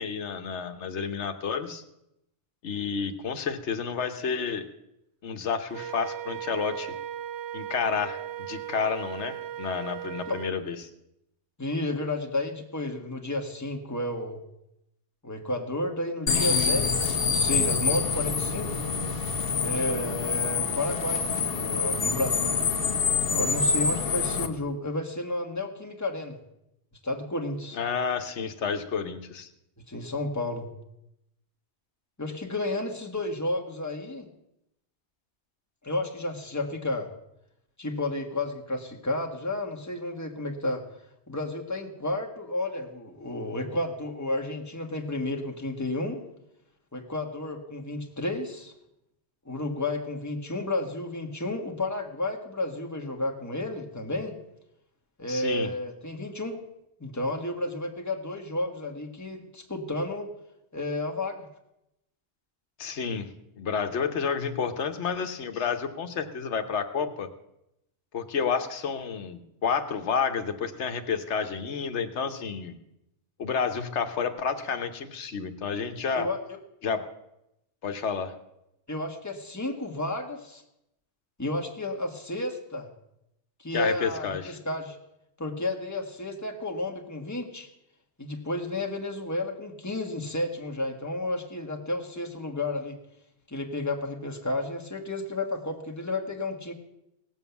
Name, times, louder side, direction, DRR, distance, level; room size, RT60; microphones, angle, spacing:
voice 1, 0.0-1.8 2.6-4.6 5.2-6.9 7.5-10.9 27.7-29.5 55.3-55.7 62.8-63.3 63.6-67.3 68.1-72.8 73.4-76.3 76.8-77.0 77.8-78.3 83.7-84.6, left 6 dB, 90° left, 8 dB, 1.3 m, -30 dB
Wind instrument woodwind instrument, 5.7-10.6, right 11 dB, 70° right, 1.0 m, -37 dB
voice 2, 11.6-14.4 15.2-18.7 19.6-21.2 21.5-22.7 23.3-26.4 27.0-27.8 29.9-30.7 32.2-34.3 35.8-37.1 37.8-40.8 41.3-46.2 46.9-48.7 49.4-54.4 55.2-56.6 57.0-60.3 60.7-61.5 76.1-76.4 78.9-80.6 81.4-82.9 83.6-85.0 85.4-87.7 88.2-93.0 93.5-96.7, left 2 dB, 15° left, 2 dB, 1.6 m, -32 dB
sound 1, 16.3-24.5, left 5 dB, 60° left, 1.2 m, -26 dB
18.0 x 7.4 x 7.0 m, 0.84 s
omnidirectional pair, 1.1 m